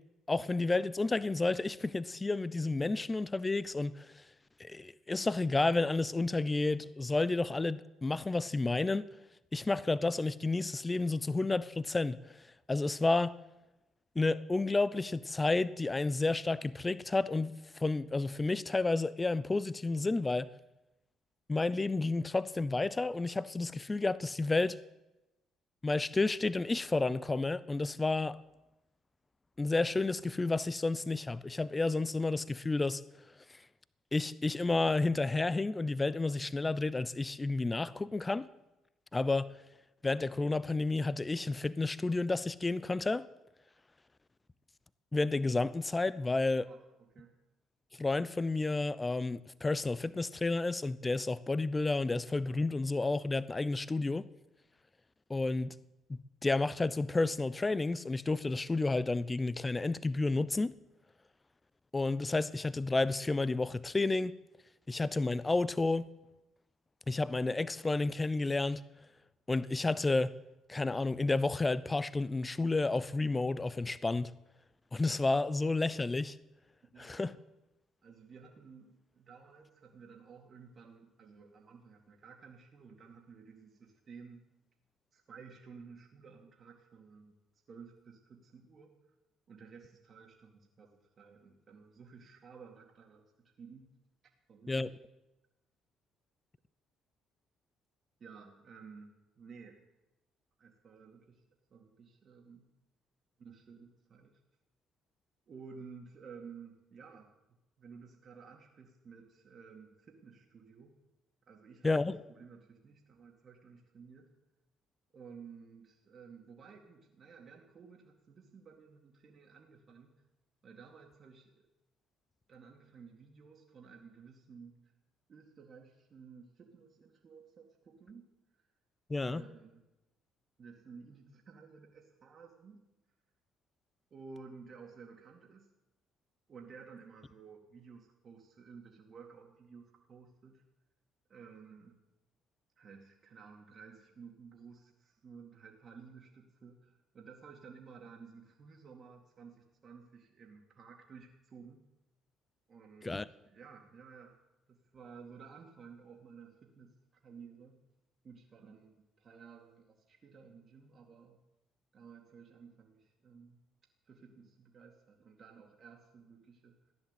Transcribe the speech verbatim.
auch wenn die Welt jetzt untergehen sollte, ich bin jetzt hier mit diesem Menschen unterwegs und äh, ist doch egal, wenn alles untergeht, sollen die doch alle machen, was sie meinen. Ich mache gerade das und ich genieße das Leben so zu hundert Prozent. Also es war eine unglaubliche Zeit, die einen sehr stark geprägt hat und von, also für mich teilweise eher im positiven Sinn, weil mein Leben ging trotzdem weiter und ich habe so das Gefühl gehabt, dass die Welt mal stillsteht und ich vorankomme. Und das war ein sehr schönes Gefühl, was ich sonst nicht habe. Ich habe eher sonst immer das Gefühl, dass ich, ich immer hinterherhink und die Welt immer sich schneller dreht, als ich irgendwie nachgucken kann. Aber während der Corona-Pandemie hatte ich ein Fitnessstudio, in das ich gehen konnte. Während der gesamten Zeit, weil ein Freund von mir ähm, Personal Fitness Trainer ist und der ist auch Bodybuilder und der ist voll berühmt und so auch und der hat ein eigenes Studio. Und der macht halt so Personal Trainings und ich durfte das Studio halt dann gegen eine kleine Endgebühr nutzen. Und das heißt, ich hatte drei bis viermal die Woche Training, ich hatte mein Auto, ich habe meine Ex-Freundin kennengelernt und ich hatte, keine Ahnung, in der Woche halt ein paar Stunden Schule auf Remote, auf entspannt. Und es war so lächerlich. Also wir hatten damals, hatten wir dann auch irgendwann, also am Anfang hatten wir gar keine Schule und dann hatten wir dieses System, zwei Stunden Schule am Tag von zwölf bis vierzehn Uhr und der Rest des Tages stand uns quasi frei. Und wir haben so viel Schabernack damals getrieben. Ja. Ja, ähm, nee, es war wirklich, es war wirklich ähm, eine schöne Zeit. Und ähm, ja, wenn du das gerade ansprichst mit ähm, Fitnessstudio, also ich Ja. hatte das Problem natürlich nicht, damals habe ich noch nicht trainiert. Und ähm, wobei, gut, naja, während Covid hat es ein bisschen bei mir mit dem Training angefangen, weil damals habe ich dann angefangen, die Videos von einem gewissen österreichischen Fitness-Influencer zu gucken. Ja. Ähm, dessen Initialen S H sind und der auch sehr bekannt ist. Und der hat dann immer so Videos gepostet, irgendwelche Workout-Videos gepostet. Ähm, halt, keine Ahnung, dreißig Minuten Brust und halt ein paar Liegestütze. Und das habe ich dann immer da in diesem Frühsommer zwanzig zwanzig im Park durchgezogen. Und Geil. ja, ja, ja, das war so der Anfang auch meiner Fitnesskarriere. Gut, ich war dann ein paar Jahre erst später im Gym, aber damals habe ich angefangen, mich ähm, für Fitness zu begeistern und dann auch erste mögliche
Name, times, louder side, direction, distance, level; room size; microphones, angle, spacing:
voice 1, 0.3-4.2 4.6-9.1 9.5-13.4 14.2-20.5 21.5-24.8 25.8-28.4 29.6-33.0 33.5-33.6 34.1-38.5 39.1-39.5 40.0-43.3 45.1-46.7 48.0-54.2 55.3-55.7 56.4-60.7 61.9-64.4 64.9-66.1 67.1-68.8 69.5-70.3 70.7-74.3 74.9-76.4 77.0-77.4 94.7-94.9 111.8-112.2 129.1-129.4 153.0-153.2, left 3 dB, 25° left, 0.7 m, -31 dB
voice 2, 46.6-47.4 76.9-77.5 78.0-84.4 85.1-87.3 87.7-88.9 89.5-93.9 94.5-95.0 98.2-99.8 100.6-101.4 101.7-102.7 103.4-104.3 105.5-107.3 107.8-111.0 111.5-114.3 115.1-120.2 120.6-121.7 122.5-124.8 125.3-128.2 128.5-128.7 129.2-129.8 130.6-132.9 134.1-135.7 136.5-140.6 141.3-142.0 142.8-151.8 152.7-154.4 154.7-156.9 157.2-157.8 158.2-161.4 161.9-163.6 164.1-166.9, right 5 dB, 50° right, 2.4 m, -54 dB
16.0 x 10.5 x 8.3 m
hypercardioid pair, 60°, 0 cm